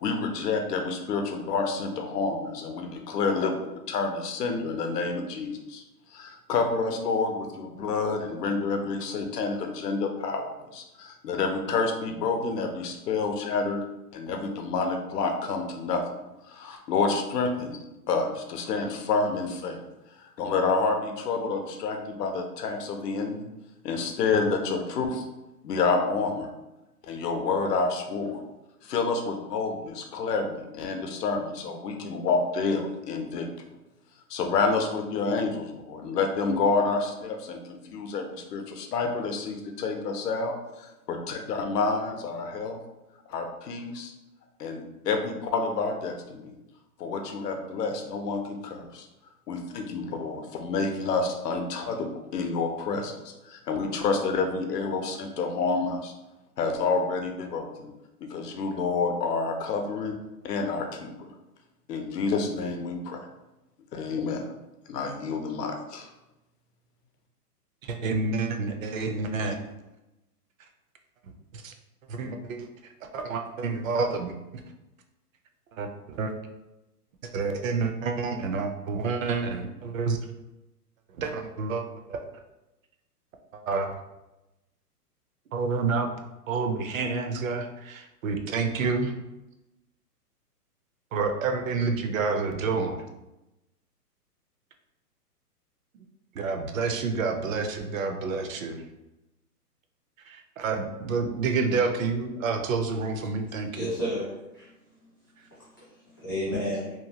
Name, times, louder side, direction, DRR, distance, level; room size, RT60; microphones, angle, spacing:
voice 1, 0.0-5.8 6.1-13.8 14.1-16.2 16.5-17.8 18.1-19.8 20.2-23.5 23.8-25.2 25.6-26.5 27.1-28.4 28.8-33.7 34.3-37.6 37.8-42.8 43.3-44.1 44.6-46.6 47.0-49.1 49.5-56.1 56.6-57.9 58.3-60.1 60.4-61.3 61.9-63.3 63.9-64.4 64.9-66.1, left 4 dB, 80° left, 4 dB, 0.7 m, -29 dB
voice 2, 67.8-69.6 71.5-71.7 72.1-72.7 73.1-74.6 75.7-76.3 77.2-80.2 81.2-81.8 82.1-82.2 83.5-84.0 85.5-86.1 86.5-89.1 91.1-93.0 96.4-98.8 100.3-103.9, right 4 dB, 60° right, 5 dB, 0.5 m, -29 dB
voice 3, 103.4-104.7 105.4-107.0, equal, 15° left, -12 dB, 0.3 m, -33 dB
2.8 x 2.2 x 2.7 m, 0.97 s
hypercardioid pair, 140°, 47 cm